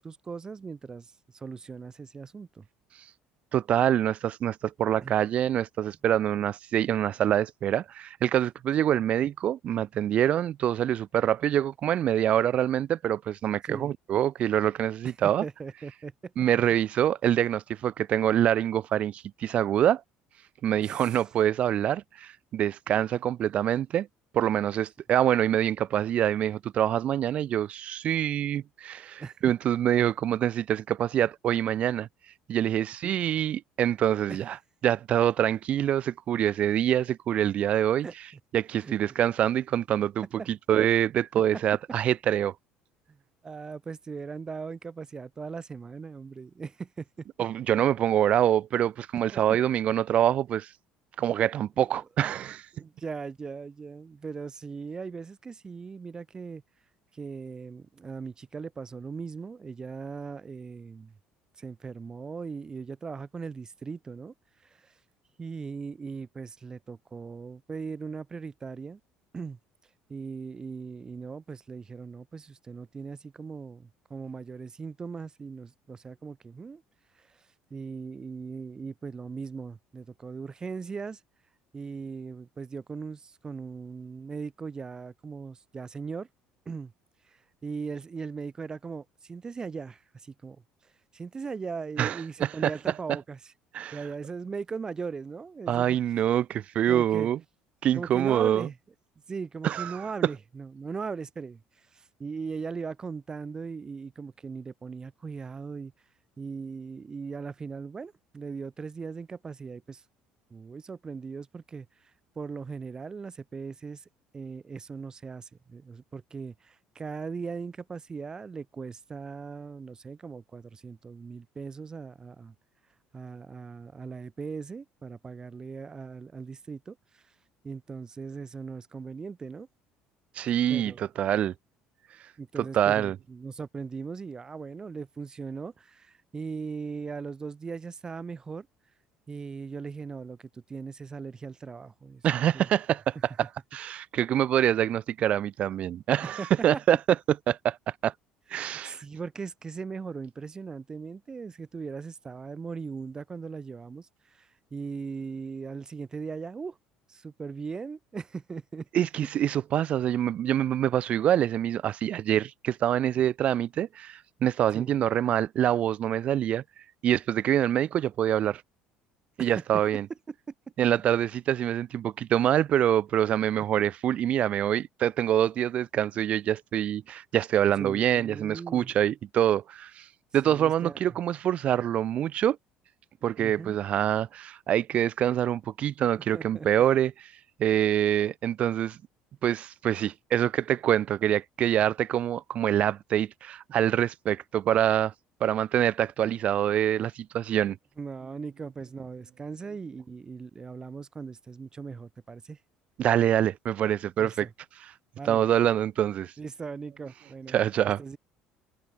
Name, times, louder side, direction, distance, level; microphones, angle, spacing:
voice 1, 0.0-2.7 5.0-5.1 13.7-13.9 15.0-15.1 15.4-16.3 20.8-21.2 29.2-29.4 33.0-33.1 34.3-34.4 38.0-38.1 38.8-39.0 43.1-43.2 43.4-47.3 49.3-49.4 52.7-56.6 57.1-61.1 61.6-64.3 64.6-64.9 65.4-69.0 69.3-69.6 70.1-76.8 77.2-77.4 77.7-81.2 81.7-86.3 86.6-86.9 87.6-90.6 91.1-93.4 93.9-96.0 96.9-97.3 97.9-98.8 99.3-101.6 101.9-105.9 106.4-110.0 110.5-111.9 112.3-114.0 114.3-122.5 123.1-127.2 127.6-129.7 130.7-131.0 132.4-138.7 139.3-142.7 146.4-146.8 148.6-156.8 157.1-159.1 164.7-164.9 169.4-169.5 177.8-178.9 180.4-181.0 183.4-183.8 186.3-186.7 198.0-202.6 204.2-204.5 205.2-205.4 206.4-207.6 208.0-208.2, right 5 dB, 25° right, 3.1 m, -39 dB
voice 2, 3.5-15.4 16.4-20.0 20.6-24.1 24.3-32.1 32.5-34.6 34.8-38.1 38.5-42.5 47.4-50.7 51.2-52.7 92.0-92.7 93.7-94.0 95.7-97.4 97.8-98.7 99.6-100.0 130.4-131.5 132.6-133.2 142.2-147.0 147.6-147.8 148.0-148.1 148.5-149.0 158.9-166.6 167.0-168.6 169.4-170.1 170.8-180.0 180.3-182.6 183.2-187.3 187.6-189.0 189.4-195.1 195.4-197.8 203.0-204.5 205.2-206.3 207.5-208.0, right 11 dB, 45° right, 0.4 m, -25 dB
cardioid pair, 115°, 3 cm